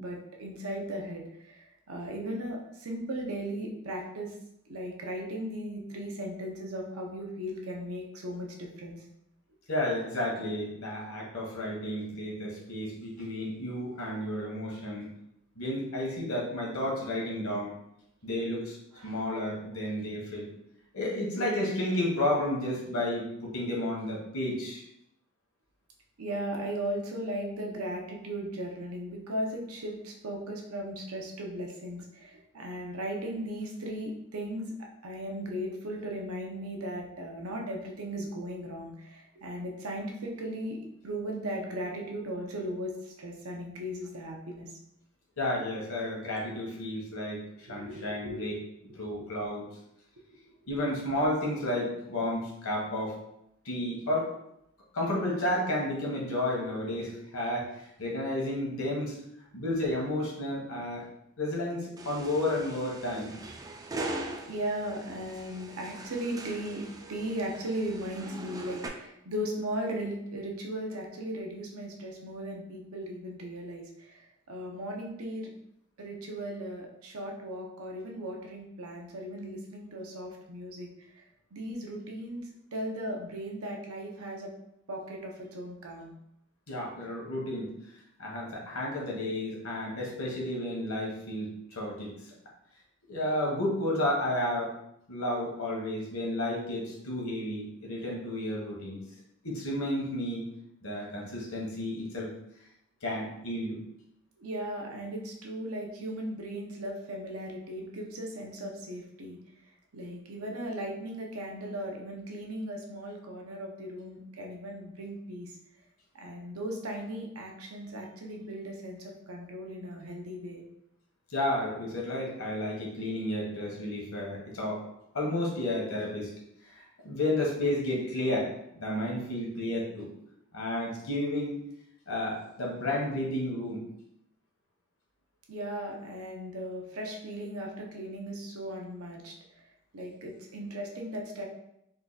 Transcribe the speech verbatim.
but inside the head. Uh, even a simple daily practice like writing the three sentences of how you feel can make so much difference. Yeah, exactly. The act of writing creates a space between you and your emotion. When I see that my thoughts writing down, they look s- smaller than they feel. I- It's like a shrinking problem just by putting them on the page. Yeah, I also like the gratitude journaling because it shifts focus from stress to blessings. And writing these three things, I am grateful to remind me that uh, not everything is going wrong. And it's scientifically proven that gratitude also lowers the stress and increases the happiness. Yeah, yes, uh, gratitude feels like sunshine break through clouds. Even small things like warm cup of tea or comfortable chair can become a joy nowadays. Uh, recognizing them builds a emotional uh, resilience on over and over time. Yeah, and actually, tea tea actually reminds me like those small ril- rituals actually reduce my stress more than people even realize. Uh, morning tea r- ritual, a short walk, or even watering plants, or even listening to a soft music. These routines tell the brain that life has a pocket of its own calm. Yeah, r- routine uh, the hang of the days, and especially when life feels chaotic. Yeah, good quotes are, I have loved always. When life gets too heavy, return to your routines. It reminds me the consistency itself can heal you. Yeah, and it's true. Like human brains love familiarity. It gives a sense of safety. Like even a lighting a candle or even cleaning a small corner of the room can even bring peace. And those tiny actions actually build a sense of control in a healthy way. Yeah, you said right. I like it cleaning a stress relief. Uh, it's all, almost a therapist. When the space get clear, the mind feel clear too, and it's giving uh, the brain breathing room. Yeah, and the fresh feeling after cleaning is so unmatched. Like it's interesting that step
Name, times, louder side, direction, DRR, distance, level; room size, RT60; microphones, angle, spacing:
voice 1, 0.0-4.3 4.7-9.0 18.9-19.2 26.2-34.7 35.0-44.7 47.7-48.6 50.3-50.4 64.5-74.2 74.5-75.5 76.0-80.9 81.2-81.3 81.5-84.5 84.9-86.1 104.4-109.4 109.9-115.5 116.1-120.6 135.5-139.3 139.9-141.5, right 1 dB, 85° right, 0 dB, 0.8 m, -37 dB
voice 2, 9.7-15.1 15.6-17.7 18.2-18.8 19.0-20.5 20.9-24.8 45.4-48.5 48.9-49.7 50.7-53.1 53.6-54.3 54.9-59.2 59.5-61.0 61.4-63.3 86.7-87.7 88.2-92.1 93.1-94.7 95.1-99.0 99.4-100.5 100.8-102.3 103.0-103.8 121.3-124.8 125.1-126.3 126.7-130.1 130.5-131.6 132.1-133.8, left 1 dB, 75° left, -3 dB, 1.3 m, -32 dB
sound 1, 62.0-68.9, right 2 dB, 15° right, 0.3 m, -41 dB
3.8 x 2.3 x 4.0 m, 0.79 s
head